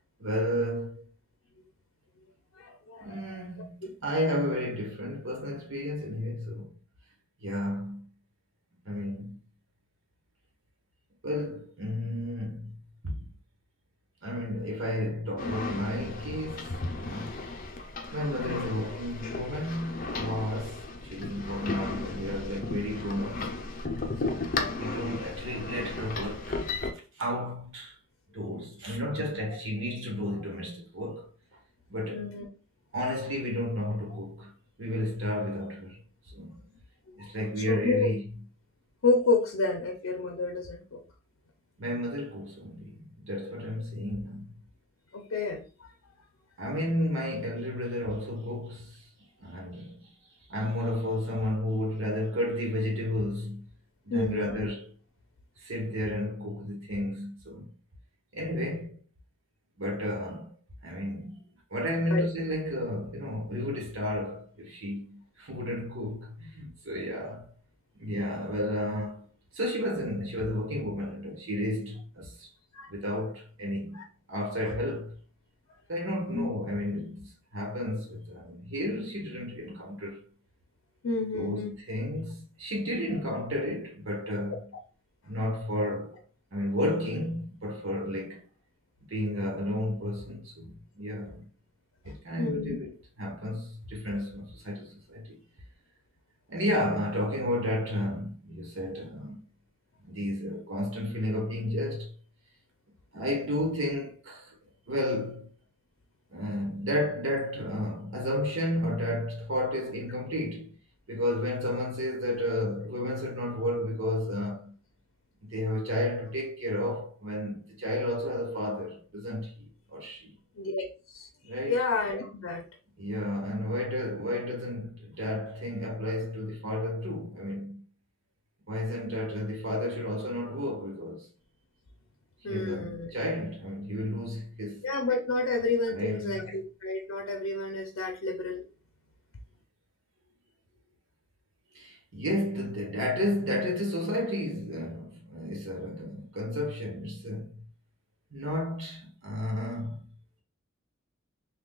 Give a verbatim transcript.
Well, mm, I have a very different personal experience anyway, so yeah, I mean, well, mm, I mean, if I talk about my case, my mother is a working woman, was, she's in work now, we are like very grown ups, so we don't actually let her work outdoors. I mean, not just that she needs to do the domestic work, but honestly, we don't know how to cook. We will starve without her. So it's like we So are who really. who cooks then if your mother doesn't cook? My mother cooks only. That's what I'm saying now. Okay. I mean, my elder brother also cooks, and I'm more of a someone who would rather cut the vegetables than Hmm. rather sit there and cook the things. So anyway, but uh, I mean, what I meant But to say, like, uh, you know, we would starve if she wouldn't cook. So yeah, yeah. Well, uh, so she was in, she was a working woman, and she raised us without any outside help. So I don't know. I mean, it happens with um, here. She didn't encounter those mm-hmm. things. She did encounter it, but uh, not for, I mean, working, but for like being a alone person. So yeah, it kind of it happens different from society to society. And yeah, uh, talking about that, um, you said uh, these uh, constant feeling of being judged. I do think, well, uh, that that uh, assumption or that thought is incomplete, because when someone says that uh, women should not work because uh, they have a child to take care of, when the child also has a father, doesn't he or she? Yes. Yeah, Right? I know that. Yeah, and why do, why doesn't that thing applies to the father too? I mean, why isn't that uh, the father should also not work because he has a Hmm. child? I mean, he will lose his Yeah, but not everyone thinks right. like this, right? Not everyone is that liberal. Yes, th- th- that is that is the society's uh, is a con- conception. It's uh, not. Uh,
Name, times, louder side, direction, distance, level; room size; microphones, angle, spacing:
voice 1, 0.2-1.0 3.0-6.7 7.4-8.1 8.8-9.4 11.2-12.7 13.0-13.2 14.2-17.4 18.1-23.5 24.2-24.5 24.7-26.6 27.1-28.0 28.3-31.2 31.9-32.3 32.9-34.5 34.8-36.0 36.3-36.5 37.1-38.2 41.8-44.5 46.6-49.0 49.4-50.1 50.5-53.6 54.0-54.8 55.6-57.7 58.3-59.0 59.8-60.5 60.8-61.4 61.7-67.5 67.9-69.3 69.5-72.5 72.9-74.0 74.3-75.2 75.9-80.2 81.3-84.7 85.2-86.1 86.5-88.4 89.1-91.4 92.0-92.9 93.2-95.4 96.5-99.4 100.0-102.1 103.1-104.6 104.9-105.5 106.3-110.8 111.1-114.7 115.5-120.3 121.4-121.8 123.0-127.8 128.7-131.3 132.5-134.8 135.9-136.4 141.7-147.6 148.3-150.0, left 1 dB, 65° right, 1.2 m, -32 dB
voice 2, 2.6-3.4 24.5-24.8 29.0-29.3 32.1-32.5 37.1-37.3 37.7-38.1 39.0-41.0 45.1-45.9 54.1-54.7 62.1-62.3 72.7-72.9 73.9-74.1 74.6-74.7 76.3-76.5 81.0-81.7 92.0-92.8 120.6-121.3 121.7-122.6 132.4-133.1 134.8-138.6, left 3 dB, 80° left, 0.6 m, -30 dB
sound 1, 15.4-26.9, left 3 dB, 40° left, 0.5 m, -35 dB
6.0 x 2.3 x 2.2 m
head